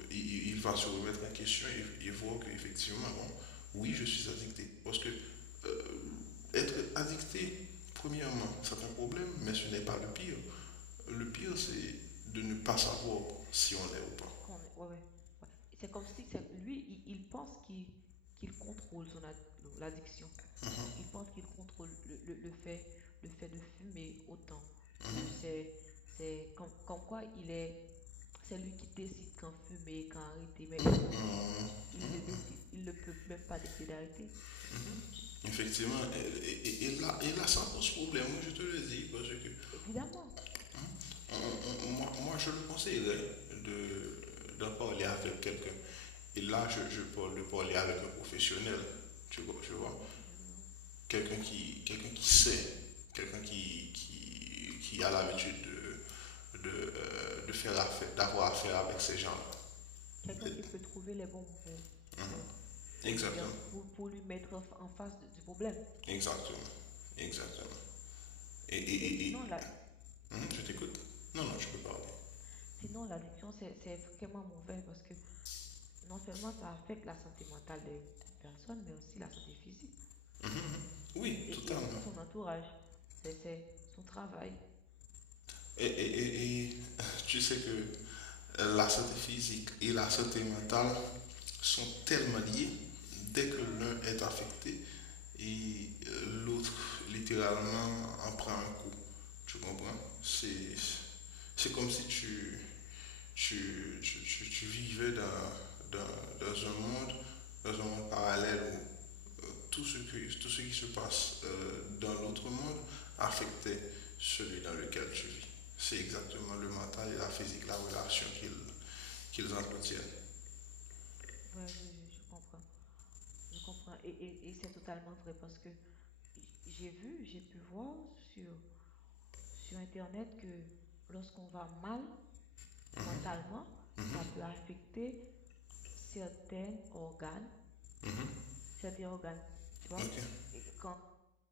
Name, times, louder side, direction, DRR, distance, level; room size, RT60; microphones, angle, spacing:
voice 1, 0.1-3.5 3.7-5.1 5.6-6.2 6.5-7.5 8.0-10.7 11.1-11.9 12.2-13.2 13.5-14.3 20.6-20.9 25.0-25.3 30.8-31.7 32.0-32.4 34.4-39.8 40.7-43.2 43.5-44.1 44.6-46.1 46.3-48.8 49.3-50.2 51.1-52.7 53.1-54.2 54.6-59.5 60.4-60.5 62.2-62.4 63.0-63.5 66.1-66.7 67.2-67.7 68.7-69.3 70.3-70.7 71.3-72.0 75.5-75.7 76.3-76.5 80.4-80.8 81.1-82.0 85.8-86.7 87.0-91.1 91.5-92.7 93.1-95.0 95.4-98.7 99.5-101.0 101.6-102.7 102.9-105.6 105.9-107.3 107.6-108.8 109.4-115.5 115.8-118.6 118.9-120.0 121.7-121.8 123.5-123.7 133.0-133.2 134.0-134.3 138.0-138.3 140.0-140.3, left 7 dB, 45° left, 5 dB, 4.3 m, -39 dB
voice 2, 14.4-15.0 15.7-17.9 18.4-20.3 21.0-24.6 25.0-27.7 28.4-31.4 31.9-34.3 39.7-40.3 49.8-50.7 60.2-61.8 62.3-62.5 63.0-65.8 68.9-69.6 70.4-71.0 72.4-75.6 76.0-79.9 81.5-82.7 83.2-83.6 83.9-84.6 93.5-93.9 100.6-100.7 121.5-123.1 123.5-126.1 126.4-129.0 129.5-130.7 131.1-132.1 133.0-135.3 136.0-137.5 138.8-139.4 139.8-140.1 140.5-140.9, left 1 dB, 5° left, 5 dB, 2.4 m, -48 dB
28.5 x 17.0 x 6.5 m, 0.85 s
hypercardioid pair, 95°, 33 cm